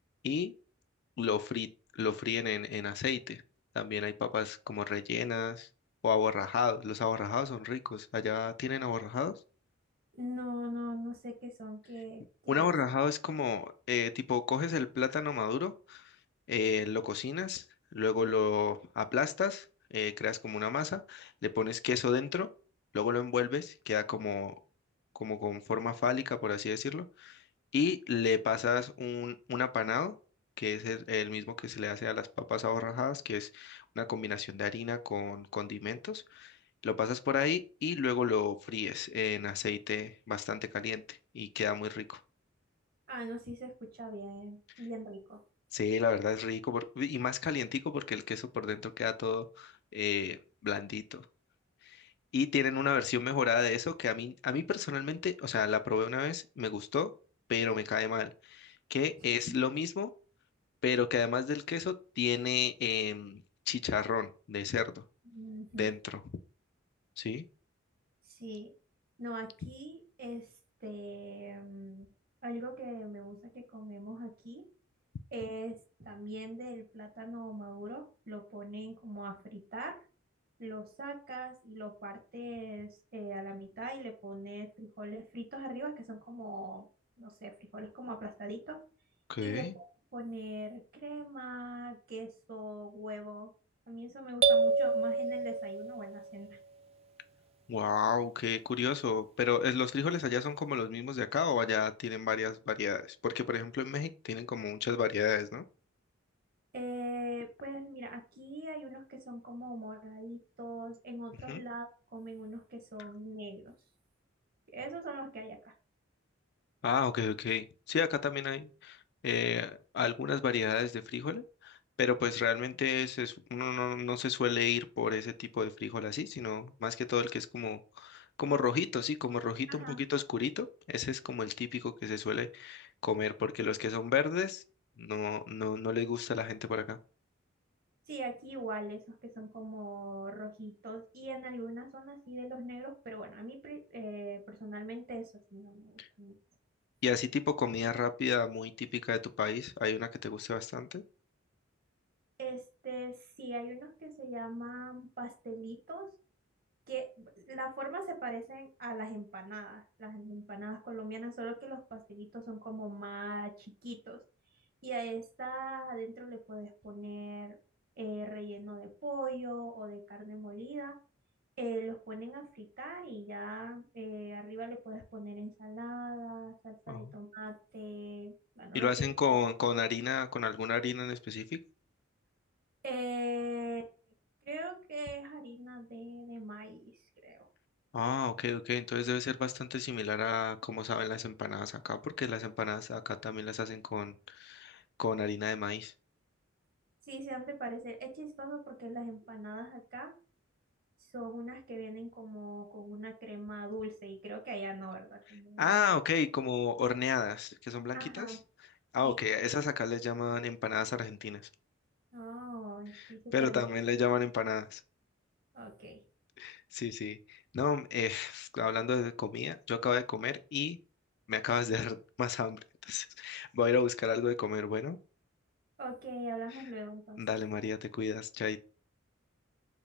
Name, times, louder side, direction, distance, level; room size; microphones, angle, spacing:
voice 1, 1.2-1.7 2.0-3.4 3.8-5.7 6.0-9.3 12.5-16.0 16.5-17.6 17.9-19.6 19.9-22.5 22.9-24.5 25.2-27.4 27.7-30.1 30.6-36.5 36.8-42.2 45.7-51.2 52.3-57.1 57.5-60.1 60.8-63.4 63.7-65.0 65.8-66.2 67.2-67.4 89.3-89.7 97.7-105.6 111.5-111.6 116.8-119.0 119.2-134.6 135.0-137.0 146.0-146.1 147.0-151.0 176.9-177.1 178.7-181.6 187.9-195.9 205.6-208.3 208.9-211.4 213.3-214.8 216.4-220.8 221.3-222.6 222.9-225.0 227.2-228.6, left 7 dB, 55° left, 0.3 m, -32 dB
voice 2, 10.1-12.7 43.1-45.4 59.4-59.5 65.3-65.9 68.3-68.7 69.2-70.5 70.8-72.1 72.4-74.7 75.3-80.0 80.6-86.8 87.2-88.8 89.4-93.5 93.9-96.6 106.7-113.7 114.7-115.7 129.7-130.0 138.1-146.3 152.4-156.1 156.9-164.2 164.8-167.6 168.0-171.0 171.6-179.0 182.8-183.9 184.5-187.0 187.2-187.5 197.1-200.1 201.1-205.8 207.9-208.4 209.0-209.2 212.1-213.6 215.5-216.0 225.8-227.2, right 1 dB, 50° right, 0.9 m, -42 dB
sound 1, 94.4-96.3, right 4 dB, 30° right, 0.4 m, -28 dB
4.7 x 2.1 x 3.4 m
head